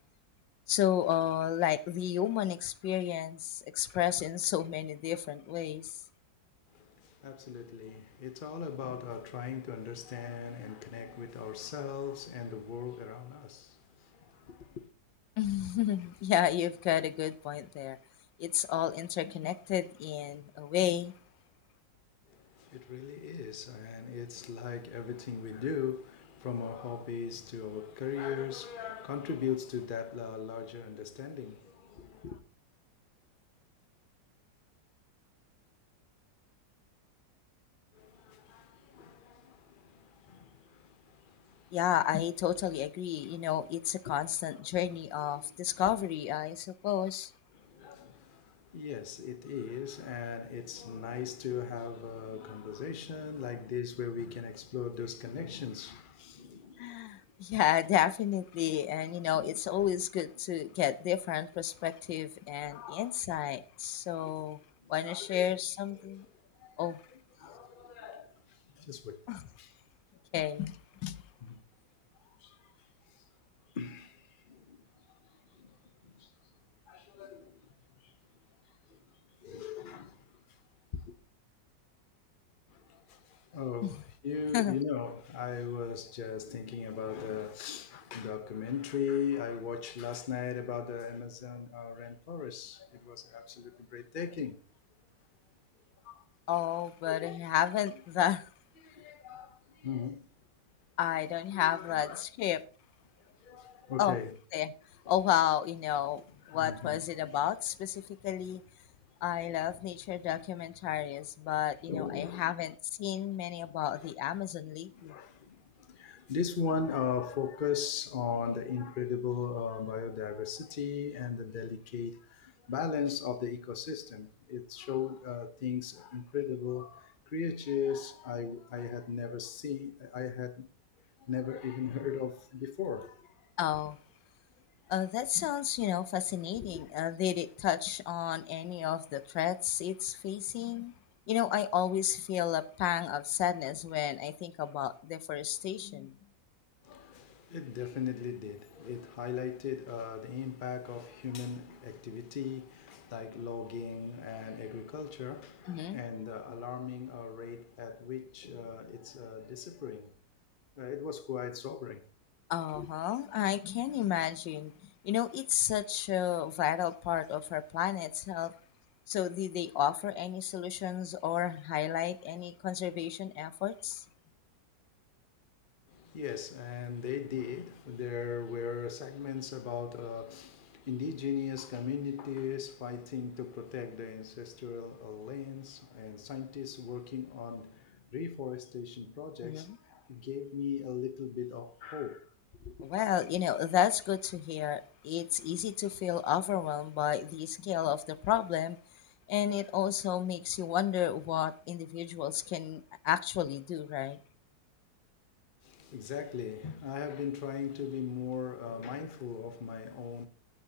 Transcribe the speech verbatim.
So, uh, like the human experience expressed in so many different ways. Absolutely. It's all about uh, trying to understand and connect with ourselves and the world around us. Yeah, you've got a good point there. It's all interconnected in a way. It really is. And it's like everything we do, from our hobbies to our careers, contributes to that uh, larger understanding. Yeah, I totally agree. You know, it's a constant journey of discovery, I suppose. Yes, it is, and it's nice to have a conversation like this where we can explore those connections. Yeah, definitely. And, you know, it's always good to get different perspective and insight. So, want to share something? Oh, Just wait. okay. Oh, you, you know, I was just thinking about the documentary I watched last night about the Amazon uh, rainforest. It was absolutely breathtaking. Oh, but I haven't that. Mhm. I don't have that script. Oh, Okay. there. Oh, wow. You know, what was it about specifically? I love nature documentaries, but, you know, I haven't seen many about the Amazon lately. This one uh, focus on the incredible uh, biodiversity and the delicate balance of the ecosystem. It showed uh, things incredible creatures I, I had never seen, I had never even heard of before. Oh, uh, that sounds, you know, fascinating. Uh, did it touch on any of the threats it's facing? You know, I always feel a pang of sadness when I think about deforestation. It definitely did. It highlighted uh, the impact of human activity like logging and agriculture Hmm. and the alarming uh, rate at which uh, it's uh, disappearing. Uh, it was quite sobering. Uh-huh. I can imagine. You know, it's such a vital part of our planet's health. So, did they offer any solutions or highlight any conservation efforts? Yes, and they did. There were segments about uh, indigenous communities fighting to protect the ancestral uh, lands and scientists working on reforestation projects. Hmm. It gave me a little bit of hope. Well, you know, that's good to hear. It's easy to feel overwhelmed by the scale of the problem, and it also makes you wonder what individuals can actually do, right? Exactly. I have been trying to be more uh, mindful of my own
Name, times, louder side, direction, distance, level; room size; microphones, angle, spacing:
voice 1, 0.7-6.0 15.4-18.0 18.4-21.1 41.7-47.3 56.8-64.6 64.9-66.3 66.8-67.0 69.3-69.4 70.3-71.2 83.8-83.9 84.5-84.8 96.5-98.5 101.0-102.6 104.0-104.2 104.5-104.7 105.1-108.6 109.2-115.2 133.6-134.0 134.9-140.9 141.3-146.1 155.7-156.0 162.5-164.7 165.0-168.5 169.1-174.0 189.4-189.8 192.8-198.8 199.3-204.2, left 12 dB, 90° left, 1.4 m, -32 dB
voice 2, 6.7-14.9 22.3-32.4 37.9-41.8 43.1-43.4 44.1-44.2 44.5-44.9 45.3-45.8 47.5-57.1 62.6-63.1 64.2-64.3 64.8-65.6 66.0-66.3 66.6-69.2 69.6-69.7 71.4-71.6 72.4-72.7 73.1-73.2 73.7-75.2 75.5-76.3 76.9-77.7 78.0-78.1 78.9-79.0 79.4-80.6 80.9-81.1 82.7-94.6 96.0-96.2 96.7-96.8 97.1-97.4 98.8-100.3 101.5-102.2 103.2-104.3 106.5-107.4 111.9-112.5 113.6-114.1 114.9-130.7 131.2-133.5 136.6-136.8 146.8-160.2 160.8-162.1 162.7-162.9 175.9-192.3 192.6-192.7 205.6-210.3, left 8 dB, 50° left, 0.6 m, -38 dB
16.0 x 7.4 x 2.8 m
omnidirectional pair, 1.9 m